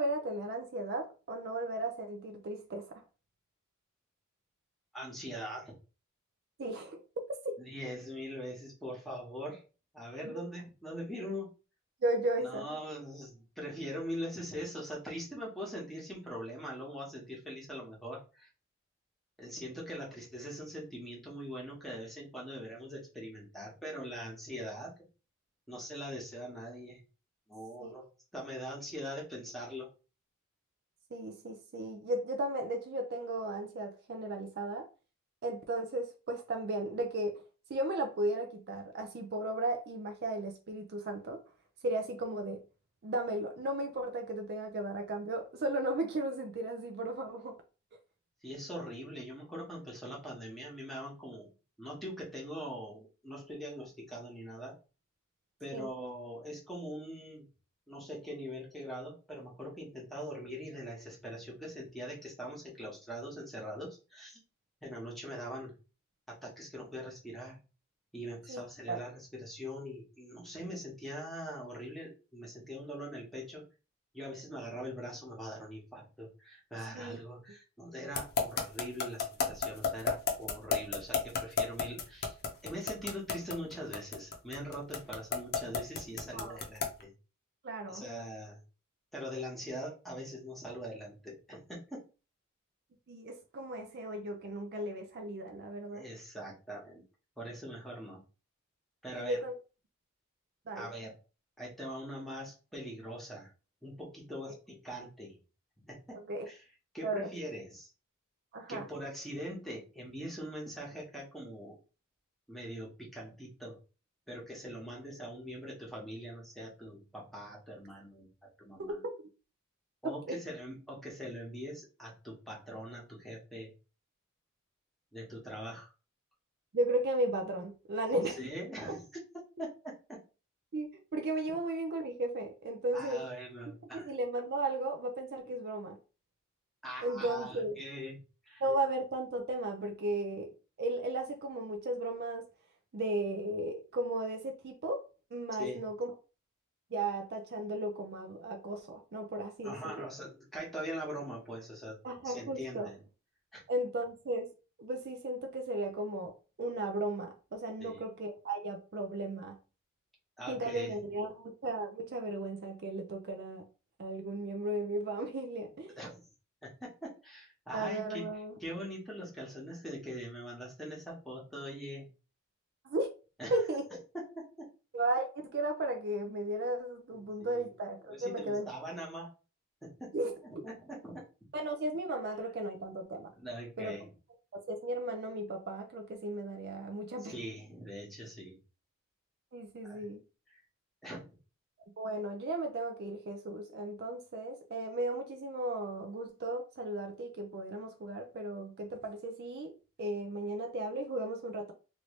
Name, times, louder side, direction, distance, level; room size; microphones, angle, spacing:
voice 1, 0.0-3.0 6.6-7.6 10.2-10.4 12.0-12.8 27.8-27.9 31.1-34.9 35.4-37.4 37.7-41.4 41.8-42.6 43.0-47.6 55.7-55.9 68.5-68.6 68.9-69.0 76.9-77.2 86.3-86.6 87.6-88.0 93.1-96.0 99.1-99.5 100.7-100.9 106.1-106.5 107.0-107.3 108.5-108.9 119.0-119.1 120.0-120.4 126.7-128.4 130.7-133.2 133.9-136.0 137.0-137.8 138.6-140.5 140.8-142.5 142.9-145.0 145.3-146.1 146.9-150.1 152.0-152.9 153.7-154.5 154.8-156.3 156.6-159.6 160.5-163.6 164.0-166.0 167.7-168.6 172.8-173.1 173.5-173.8 174.9-178.7 180.1-180.3 181.5-183.3 183.8-183.9 184.5-187.4 189.5-190.2 192.0-199.7 200.0-201.7, right 1 dB, 50° right, 0.5 m, -35 dB
voice 2, 4.9-5.8 7.6-9.6 9.9-11.5 12.4-18.5 19.4-24.9 25.7-27.0 27.5-29.9 48.4-51.5 51.8-54.8 55.6-57.5 57.9-64.4 64.8-65.7 66.3-67.6 68.1-73.6 74.1-87.1 87.9-88.6 89.1-92.1 95.9-97.0 97.4-98.2 99.0-99.4 100.7-101.2 101.6-103.5 103.8-105.4 105.8-106.6 106.9-107.9 108.7-111.8 112.5-113.8 114.3-119.0 120.0-123.7 125.1-125.9 128.4-129.1 129.6-130.2 132.9-134.1 136.8-138.2 138.5-138.6 145.6-145.9 149.6-152.0 152.2-153.0 153.5-153.6 157.8-158.1 160.4-161.0 166.0-166.2 166.6-168.3 168.6-172.1 173.4-173.6 174.1-174.7 177.1-177.7 178.0-179.3 179.8-180.1 180.4-181.2 183.3-184.1 187.2-188.6 189.9-190.1 190.5-190.6 191.0-191.2, equal, ahead, 1.2 m, -42 dB
sound 1, 78.1-87.0, left 5 dB, 50° left, 0.7 m, -31 dB
3.1 x 2.6 x 3.1 m
head